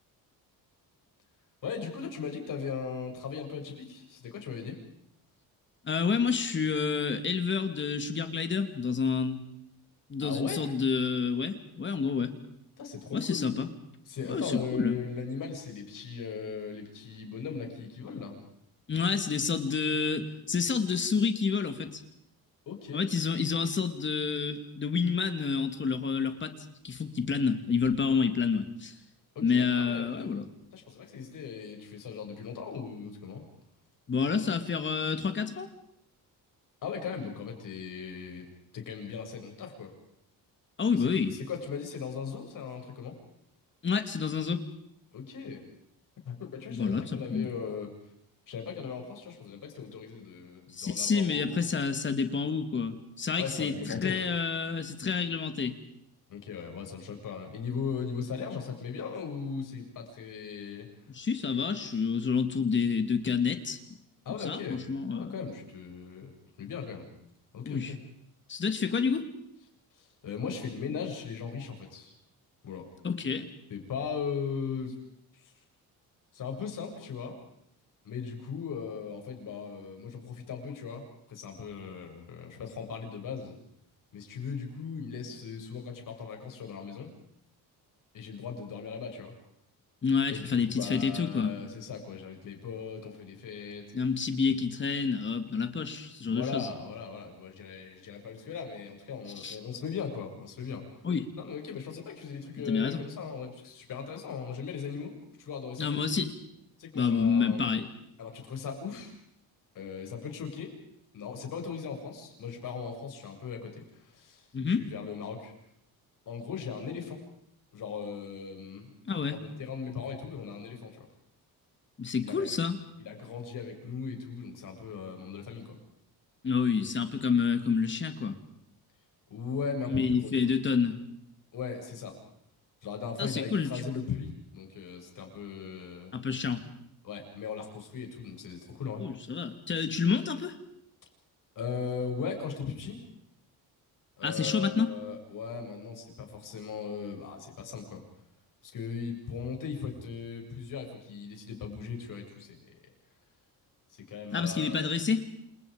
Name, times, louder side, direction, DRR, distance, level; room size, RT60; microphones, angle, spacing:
voice 1, 1.6-4.8 10.2-10.7 12.8-13.5 14.0-18.4 22.7-23.1 29.3-30.3 30.7-33.4 36.8-38.4 38.7-39.9 40.9-43.2 45.1-45.6 46.2-47.9 48.5-51.6 53.4-54.3 56.3-60.9 64.2-64.8 65.1-66.3 66.6-67.1 67.5-68.0 69.9-72.1 72.6-72.9 73.7-75.0 75.3-75.5 76.3-77.4 78.0-83.6 84.1-87.1 88.1-89.3 90.3-93.9 96.2-100.9 101.4-105.9 106.8-107.8 108.2-109.1 109.7-110.7 111.1-115.5 116.3-117.2 117.7-118.9 119.3-121.1 122.2-122.5 123.0-125.8 129.3-130.3 131.5-132.1 132.8-136.1 137.0-139.1 141.6-143.0 144.2-148.0 148.6-152.6 153.9-154.9, left 6 dB, 55° left, 2 dB, 7.6 m, -38 dB
voice 2, 5.8-9.4 10.1-12.3 13.1-13.7 14.3-15.0 18.9-22.0 22.9-26.5 26.8-29.0 29.4-30.5 34.1-35.7 40.8-41.3 43.8-44.6 46.7-47.5 50.7-55.7 61.1-63.8 64.4-65.3 67.6-67.9 68.5-69.3 73.0-73.5 90.0-91.6 93.9-96.7 99.4-99.6 101.0-101.3 102.7-103.0 105.8-106.3 106.9-107.9 114.5-114.8 119.1-119.4 122.0-122.8 126.4-128.4 129.9-131.0 133.2-133.7 136.1-136.7 139.0-140.6 144.2-144.9 154.3-155.3, left 5 dB, 30° left, 8 dB, 2.6 m, -29 dB
29.0 x 28.0 x 5.3 m, 0.72 s
cardioid pair, 150°, 37 cm